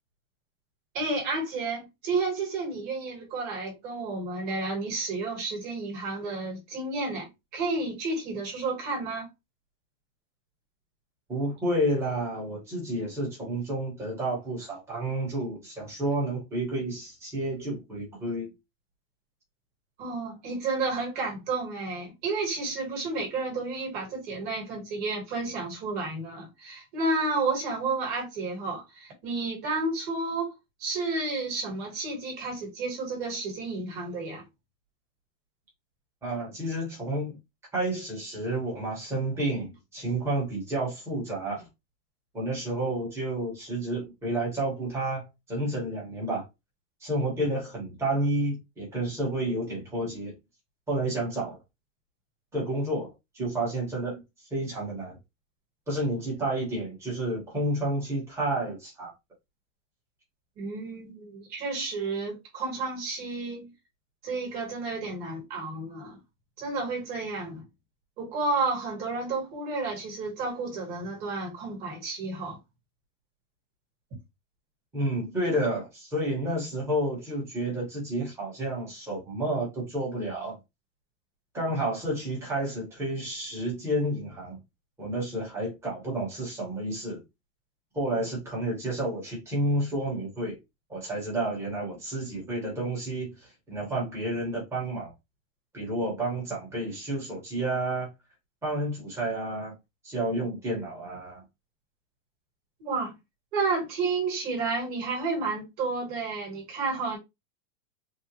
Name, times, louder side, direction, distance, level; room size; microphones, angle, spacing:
voice 1, 0.9-9.3 20.0-30.5 30.8-34.4 60.6-63.7 64.2-66.2 66.6-67.6 68.2-72.6 102.8-103.1 103.5-107.2, right 3 dB, 20° right, 1.4 m, -31 dB
voice 2, 11.3-18.5 36.2-37.4 37.7-41.7 42.3-46.5 47.0-50.4 50.9-51.6 52.5-54.2 54.5-55.2 55.9-59.1 74.9-80.6 81.5-84.6 85.0-87.2 87.9-90.6 90.9-95.1 95.7-98.1 98.6-99.7 100.0-101.4, right 1 dB, 5° right, 1.1 m, -30 dB
3.6 x 2.3 x 2.9 m
supercardioid pair, 180°, 41 cm